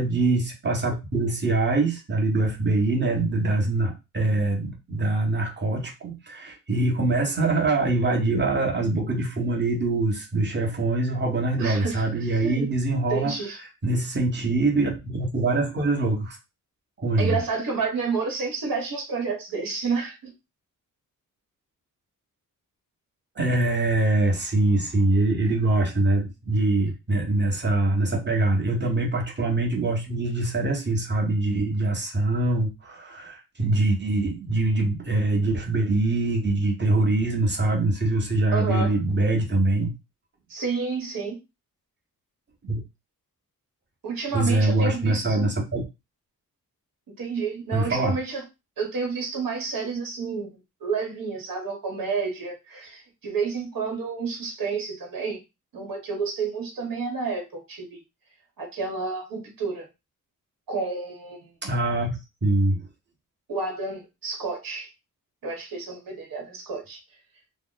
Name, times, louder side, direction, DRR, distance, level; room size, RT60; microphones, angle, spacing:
voice 1, 0.0-13.3 13.8-16.4 17.0-17.4 23.4-39.9 42.6-42.8 44.3-45.8 47.7-48.2 61.6-62.8, right 2 dB, 30° right, 1 dB, 1.0 m, -24 dB
voice 2, 11.6-12.7 13.1-13.6 17.2-20.3 38.5-39.0 40.5-41.4 44.0-45.5 47.2-48.4 48.8-50.5 50.8-55.4 55.7-58.0 58.6-59.8 60.7-61.5 63.5-64.9 65.4-67.0, right 4 dB, 80° right, 2 dB, 1.2 m, -30 dB
2.9 x 2.0 x 3.8 m, 0.24 s
wide cardioid pair, 115°, 34 cm